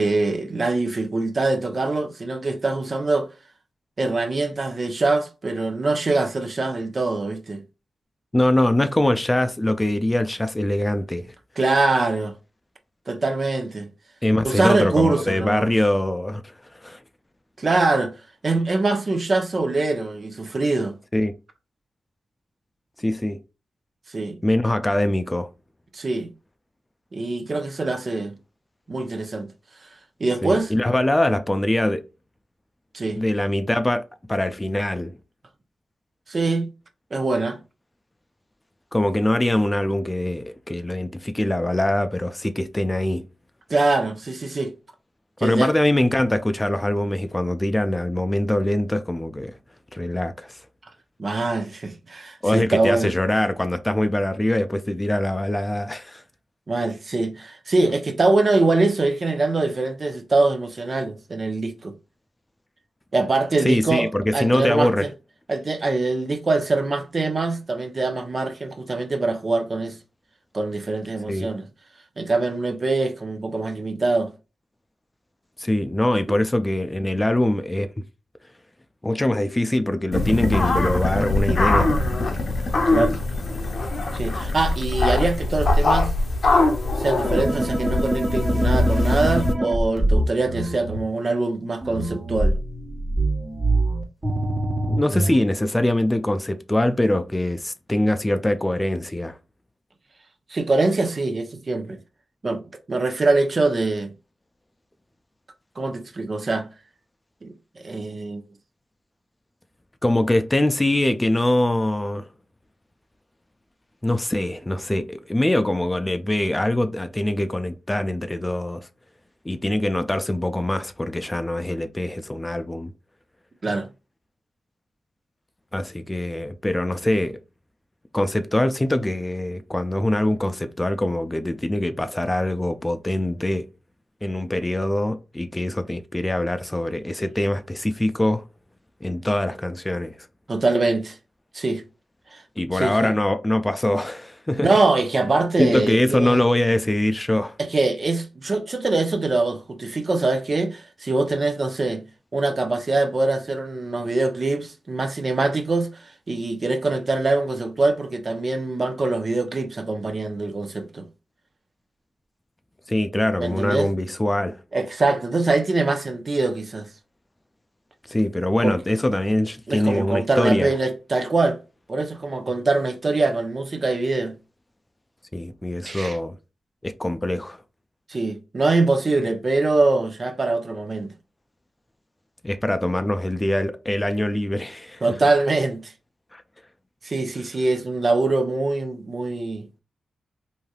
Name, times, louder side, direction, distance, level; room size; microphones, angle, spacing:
voice 1, 0.0-3.3 4.0-7.6 11.6-12.4 13.1-13.9 14.4-15.7 17.6-18.1 18.4-21.0 24.1-24.4 25.9-26.3 27.1-28.4 28.9-29.5 30.2-30.7 32.9-33.2 36.3-36.7 37.1-37.6 43.7-44.7 45.4-45.7 51.2-53.1 56.7-62.0 63.1-65.1 65.5-70.0 70.5-71.6 72.2-74.3 82.9-83.1 84.1-86.1 87.0-92.6 100.5-102.0 102.4-102.6 102.9-104.1 105.8-106.7 107.4-108.4 123.6-123.9 140.5-141.2 141.5-141.8 142.3-142.4 142.7-143.2 144.6-146.4 147.7-152.1 152.3-161.0 163.4-163.9 164.7-166.9 168.6-168.8 169.7-171.6 171.9-174.3 175.9-176.2 178.1-181.1 185.0-185.9 187.0-189.7, right 3 dB, 50° right, 0.7 m, -23 dB
voice 2, 8.3-11.3 14.2-17.0 21.1-21.3 23.0-23.4 24.4-25.5 30.4-32.0 33.2-34.0 34.3-35.1 38.9-43.2 45.4-49.6 49.9-50.6 52.4-56.2 63.6-65.1 71.3-71.5 75.6-78.0 79.0-82.0 94.9-99.4 110.0-112.3 114.0-118.9 119.4-122.9 125.7-127.4 128.1-133.7 134.2-138.4 139.0-140.3 142.6-144.7 145.6-147.5 162.9-164.6 168.1-170.7 175.3-176.4 176.8-177.6 182.4-185.2 186.3-186.4, left 1 dB, 20° left, 0.5 m, -23 dB
sound 1, 80.1-89.5, left 2 dB, 60° left, 0.7 m, -22 dB
sound 2, 87.2-91.0 91.8-95.4, right 1 dB, 35° right, 1.2 m, -24 dB
3.2 x 2.7 x 2.3 m
cardioid pair, 45°, 0 cm